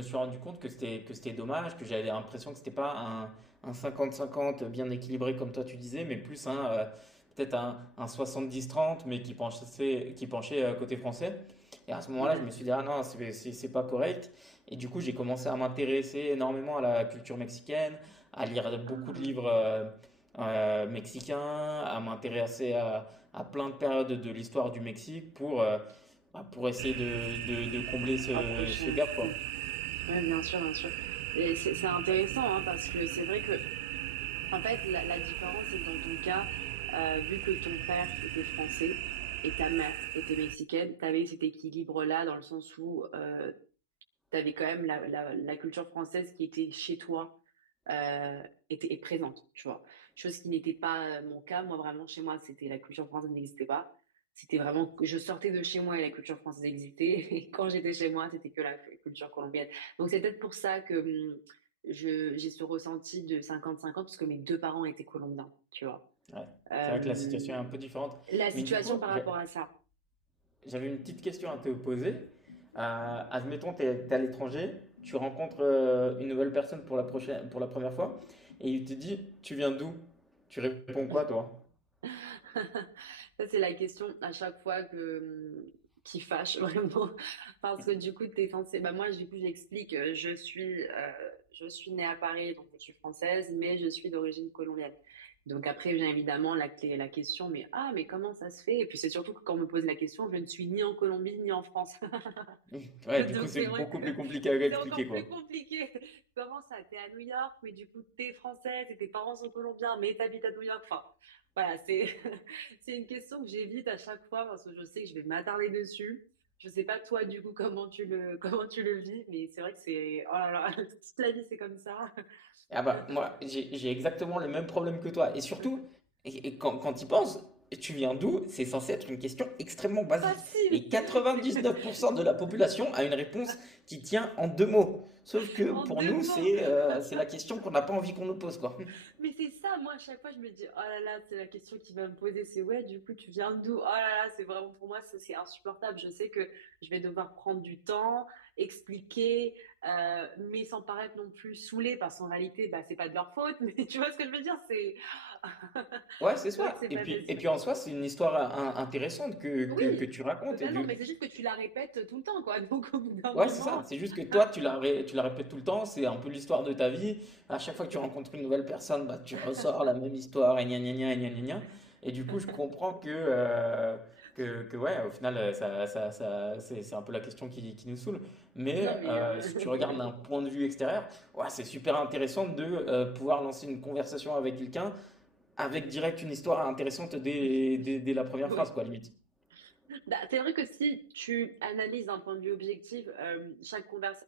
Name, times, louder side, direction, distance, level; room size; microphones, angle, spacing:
voice 1, 0.0-20.0 20.3-29.4 66.3-66.6 66.9-68.2 68.5-69.3 70.6-72.3 72.7-80.1 80.5-81.6 102.7-105.3 122.7-125.9 126.2-130.3 130.7-139.1 156.2-161.0 163.3-185.2 185.6-189.0, equal, ahead, 2.2 m, -33 dB
voice 2, 18.9-19.4 28.3-29.3 30.1-33.6 34.5-39.0 39.4-43.5 44.3-47.3 47.9-48.5 48.8-53.8 54.4-61.6 61.8-66.0 66.7-67.5 68.3-69.7 81.1-81.2 82.0-85.7 86.0-102.6 103.2-104.3 104.7-116.2 116.6-120.9 121.2-122.5 122.9-123.0 130.2-131.2 133.5-133.6 135.4-137.2 138.9-156.2 156.6-157.4 159.7-160.1 160.6-163.8 164.3-164.4 169.3-169.9 172.3-172.6 178.7-180.0 187.4-187.5 188.4-188.6 189.5-194.2, right 8 dB, 75° right, 1.0 m, -34 dB
sound 1, 26.8-40.6, right 16 dB, 55° right, 0.6 m, -37 dB
sound 2, 71.0-78.6, left 5 dB, 85° left, 2.3 m, -50 dB
20.5 x 11.5 x 3.3 m
hypercardioid pair, 110°, 0 cm